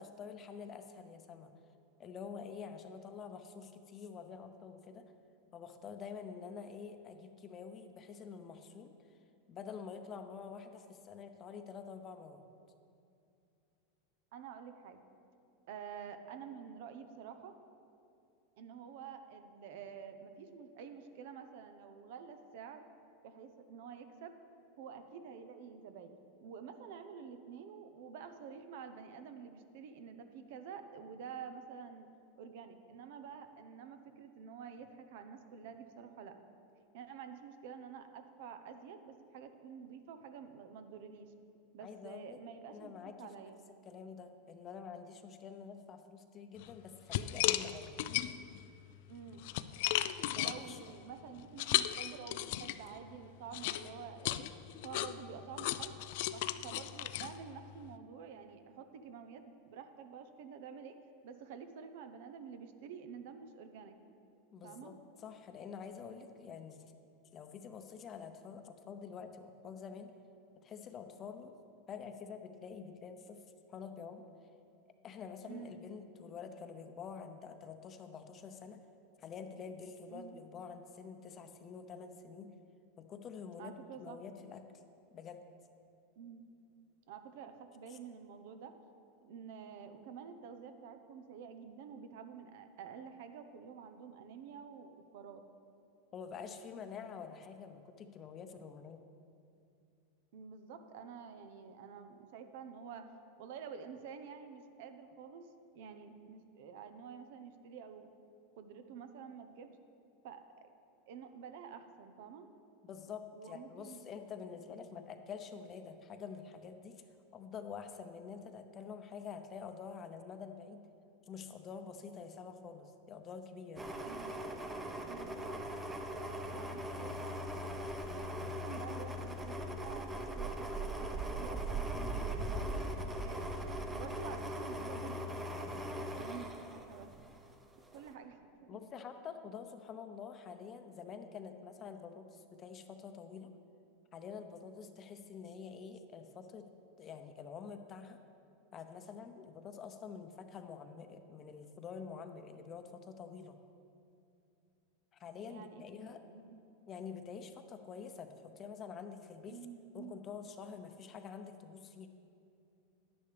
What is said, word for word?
اختاري الحل الاسهل يا سما، اللي هو ايه عشان اطلع محصول كتير وابيع اكتر وكده. فبختار دايما ان انا ايه اجيب كيماوي، بحيث ان المحصول بدل ما يطلع مره واحده في السنه يطلع لي ثلاث اربع مرات. انا هقول لك حاجه. آه انا من رايي بصراحه ان هو ال- آه، مفيش مش اي مشكله مثلا لو غلى السعر بحيث ان هو يكسب، هو اكيد هيلاقي زباين. ومثلا اعمل الاثنين وبقى صريح مع البني ادم اللي بيشتري ان ده فيه كذا وده مثلا اورجانيك. انما بقى انما فكره ان هو يضحك على الناس كلها دي بصراحه لا. يعني انا ما عنديش مشكله ان انا ادفع ازيد بس في حاجه تكون نظيفه وحاجه ما ما تضرنيش، بس عايزه اقول آه، ما لك يبقاش انا مضحوك معاكي في عليا. نفس الكلام ده، ان انا ما عنديش مشكله ان انا ادفع فلوس كتير جدا بس خليكي امين معايا. امم ولو مثلا انت مش مقتدره وبتحب عادي الطعم اللي هو ايه، هو برضه بيبقى طعمه حلو، ف- فبرضه اعمل نفس الموضوع. يعني حط كيماويات براحتك بقى، شوف انت هتعمل ايه، بس خليك صريح مع البني ادم اللي بيشتري ان ده مش اورجانيك. فاهمه؟ بالظبط صح، لان عايزه اقول لك يعني لو جيتي بصيتي على اطفال اطفال دلوقتي واطفال زمان، بتحسي الاطفال فجاه كده بتلاقي بتلاقي الطفل سبحان الله بيعوم. احنا مثلا امم البنت والولد كانوا بيكبروا عند تلتاشر اربعتاشر سنه، حاليا تلاقي البنت والولد بيكبروا عند سن تسع سنين وثمان سنين من كتر على الهرمونات فكره والكيماويات صح. في الاكل. بجد. مم. على فكرة أخدت بالي من الموضوع ده، إن وكمان التغذية بتاعتهم سيئة جدا وبيتعبوا من أ- أقل حاجة وكلهم عندهم أنيميا وفراغ. وما بقاش فيه مناعه ولا حاجه من كتر الكيماويات والهرمونات. بالظبط. أنا يعني أنا شايفة إن هو والله لو الإنسان يعني مش قادر خالص، يعني مش إن هو مثلا يشتري أو قدرته مثلا ما تجيبش، فإنه بلاها أحسن. فاهمة؟ بالظبط، هو يعني بص ممكن. انت بالنسبه لك ما تاكلش ولادك حاجه من الحاجات دي افضل واحسن من ان انت تاكلهم حاجه هتلاقي اضرار على المدى البعيد، ومش اضرار بسيطه يا سما خالص، دي اضرار كبيره. مم. مم. يعني بصي، ممكن بقى الواحد يشتري فعلا أكل يكفيه السنة كلها، برضه بعد كده مش لازم يبقى اورجانيك يعني خلاص كل حاجة. بصي حتى الخضار سبحان الله حاليا، زمان كانت مثلا البطاطس بتعيش فتره طويله، حاليا البطاطس تحس ان هي ايه فتره، يعني العمر بتاعها بعد مثلا البطاطس اصلا من الفاكهه المعمر، من الخضار المعمر اللي بيقعد فتره طويله، حاليا يعني ايه بتلاقيها بتعيش؟ يعني بتعيش فترة كويسة، بتحطيها مثلا عندك في البيت مم. ممكن تقعد شهر ما فيش حاجة عندك تبوظ فيها.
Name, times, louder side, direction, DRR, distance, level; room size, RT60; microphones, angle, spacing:
voice 1, 0.0-1.5 2.0-5.0 5.5-8.9 9.5-12.5 41.8-42.4 42.7-43.3 43.9-48.0 50.3-50.8 64.5-66.8 67.3-70.1 70.6-71.6 71.9-73.4 73.7-74.2 75.0-78.8 79.2-82.5 83.0-83.7 84.0-84.7 85.1-85.4 87.9-88.0 96.1-99.0 112.8-117.0 117.3-120.8 121.3-123.9 138.7-143.5 144.1-146.7 147.0-148.2 148.7-153.6 155.2-156.2 156.9-159.6 159.9-162.1, left 6 dB, 35° left, 7 dB, 0.7 m, -47 dB
voice 2, 14.3-15.0 15.7-17.6 18.6-22.8 23.2-24.3 24.8-26.1 26.4-32.1 32.4-36.4 36.9-41.3 41.7-43.8 49.1-49.5 50.3-54.5 54.8-55.9 56.3-61.0 61.2-64.0 64.6-64.9 75.4-75.8 80.1-80.3 83.6-84.2 86.2-86.5 87.1-88.8 89.2-95.4 100.3-103.1 103.4-105.5 105.7-108.1 108.6-109.7 110.2-110.7 111.1-112.5 113.3-114.0 124.0-124.4 125.1-125.6 126.1-127.7 128.1-133.5 133.9-137.1 137.8-138.4 138.7-138.8 155.5-156.6 159.5-160.2, right 7 dB, 70° right, 8 dB, 0.7 m, -49 dB
sound 1, 46.6-46.7 47.1-48.6 49.1-52.9 53.5-57.9, left 14 dB, 65° left, 0.3 m, -35 dB
sound 2, 123.8-137.5 137.9-138.0, right 1 dB, 10° right, 0.8 m, -40 dB
10.5 x 9.9 x 3.4 m, 2.6 s
supercardioid pair, 120°, 0 cm